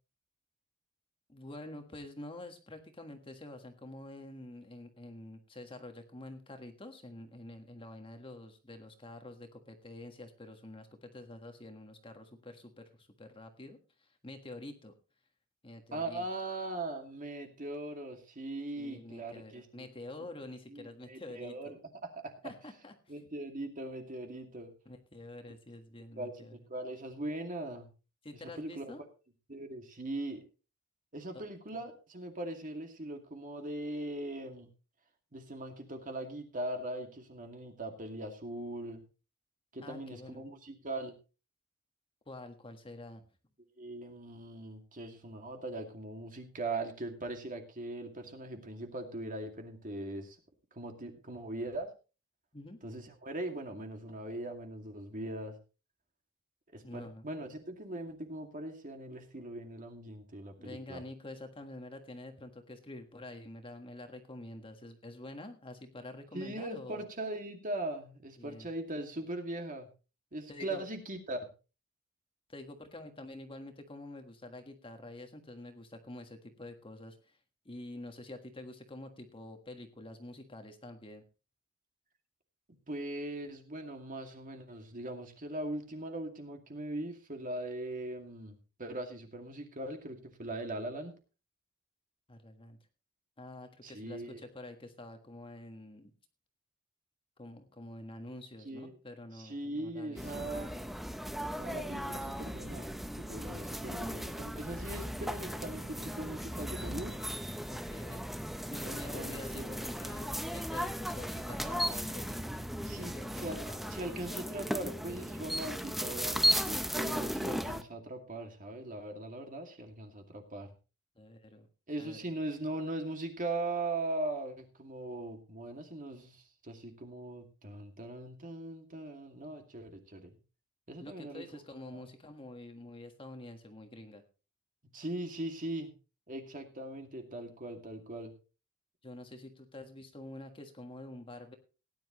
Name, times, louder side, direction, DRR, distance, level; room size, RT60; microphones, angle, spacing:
voice 1, 1.3-14.9 15.6-16.3 18.7-21.5 22.4-22.9 24.8-26.6 28.2-29.0 39.8-40.4 42.3-43.2 52.5-52.8 56.8-57.2 60.6-67.1 68.4-68.7 70.5-70.8 72.5-77.4 77.6-81.2 92.3-92.8 93.4-96.1 97.4-100.2 100.5-100.8 107.7-108.2 108.7-113.9 121.1-121.7 122.0-122.2 131.0-134.2 139.0-141.6, left 1 dB, 25° left, 6 dB, 1.5 m, -47 dB
voice 2, 15.9-19.9 20.7-22.3 23.1-24.7 26.2-27.9 28.3-28.9 29.5-30.4 31.1-34.7 35.3-39.0 39.7-41.1 43.8-50.4 50.7-51.9 52.8-55.6 56.7-61.0 66.3-69.9 70.3-71.5 82.9-91.1 93.8-94.4 98.6-98.9 99.3-100.7 101.5-102.9 103.2-107.1 108.8-109.7 112.8-113.6 113.9-120.7 121.9-130.4 130.9-131.4 131.9-132.1 134.9-135.9 136.3-138.3, right 2 dB, 40° right, 4 dB, 2.3 m, -40 dB
sound 1, 100.2-117.8, equal, ahead, 0.7 m, -36 dB
17.0 x 10.5 x 3.1 m, 0.33 s
head